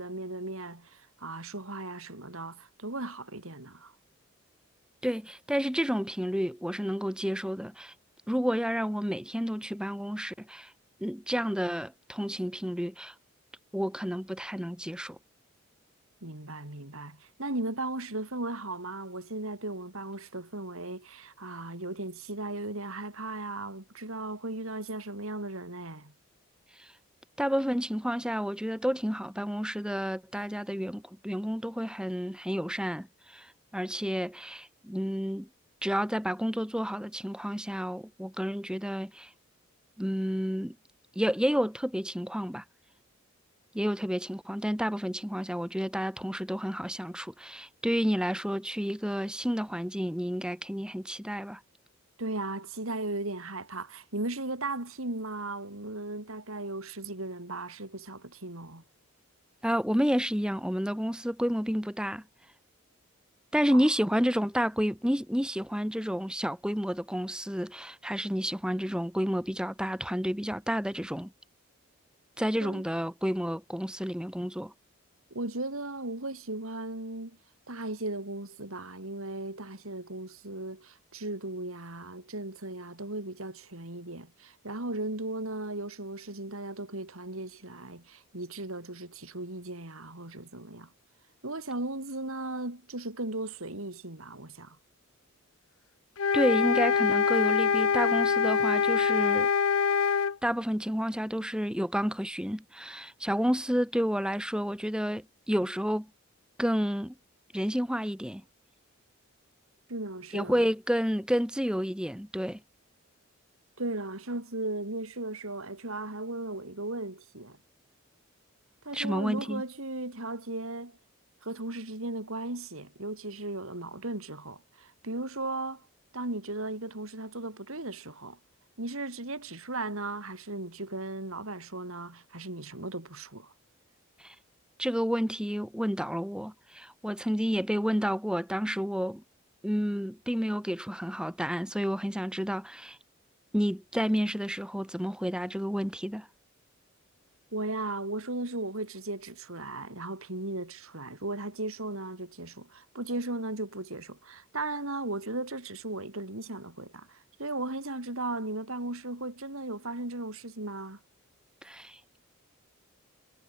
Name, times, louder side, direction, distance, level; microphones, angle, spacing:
voice 1, 0.0-3.9 16.2-26.1 52.2-58.8 63.7-63.8 72.6-72.8 75.3-77.4 77.7-90.9 91.4-94.8 109.9-110.6 113.8-117.6 118.8-121.0 121.4-125.8 126.1-128.4 128.8-133.5 147.5-161.0, right 2 dB, 70° right, 4.0 m, -36 dB
voice 2, 5.0-7.9 8.3-10.7 11.0-13.1 13.7-15.2 26.8-26.9 27.4-35.5 35.8-39.3 40.0-40.7 41.1-42.6 43.7-51.6 59.6-62.2 63.5-71.3 72.4-74.7 96.3-99.5 100.4-106.1 106.6-107.1 107.5-108.4 110.3-112.6 118.9-119.6 134.2-134.3 134.8-139.2 139.6-143.0 143.5-146.3 161.6-162.0, equal, 5° right, 4.8 m, -30 dB
sound 1, 96.2-100.4, left 6 dB, 70° left, 0.7 m, -24 dB
head